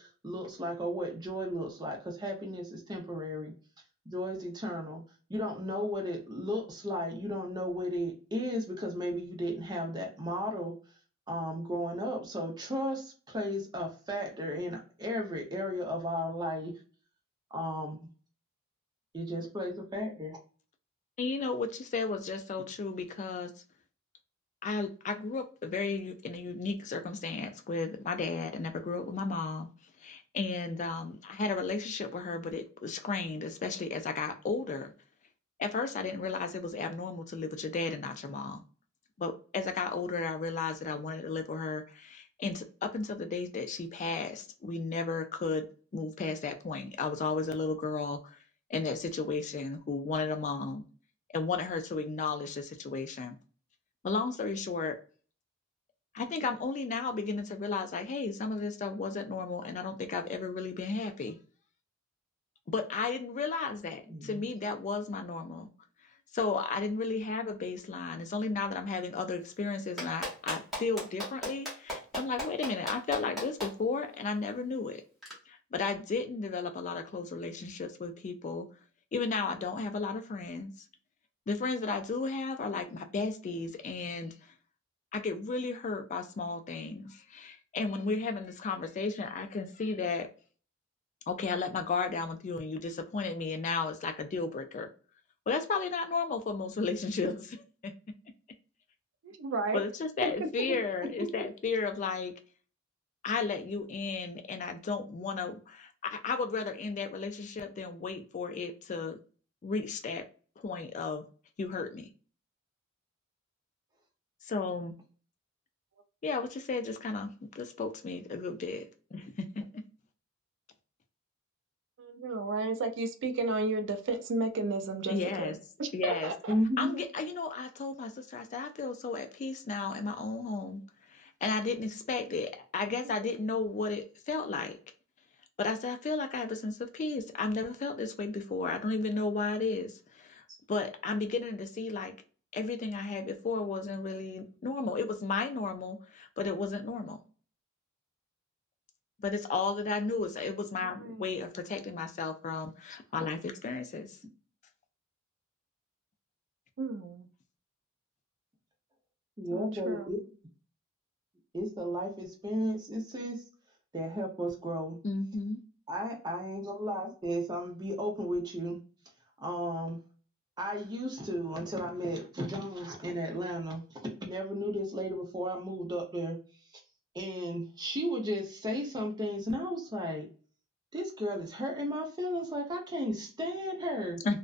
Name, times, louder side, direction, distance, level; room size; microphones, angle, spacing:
voice 1, 0.0-3.5 4.1-5.0 5.3-10.7 11.3-16.7 17.5-18.1 19.1-20.4 64.1-64.4 101.3-101.4 126.5-126.9 159.4-160.2 161.5-163.4 163.9-165.0 165.9-168.8 169.4-170.0 170.6-173.8 174.2-176.4 177.1-180.3 180.9-184.2, equal, 20° right, 0.7 m, -34 dB
voice 2, 21.2-23.5 24.6-29.7 30.0-34.9 35.6-38.6 39.2-45.7 45.9-48.4 48.7-50.8 51.3-53.4 54.0-55.0 56.1-61.4 62.7-65.7 66.3-75.0 75.5-78.7 79.1-80.7 81.5-84.3 85.1-90.3 91.3-94.9 95.5-97.9 99.7-102.3 103.2-109.2 109.6-110.2 110.6-111.2 111.6-112.1 114.4-114.9 116.2-118.8 119.1-119.8 125.1-125.6 125.9-126.3 126.8-130.8 131.1-134.8 135.6-142.1 142.5-147.2 149.2-154.2 165.0-165.6 184.2-184.4, left 4 dB, 35° left, 0.3 m, -34 dB
Clapping, 70.0-73.7 75.2-75.3, left 1 dB, ahead, 1.1 m, -35 dB
voice 3, 99.2-99.8 100.2-100.5 122.0-126.5 150.8-151.2 156.8-157.3 159.5-160.1, right 3 dB, 65° right, 0.4 m, -33 dB
2.4 x 2.1 x 2.4 m
head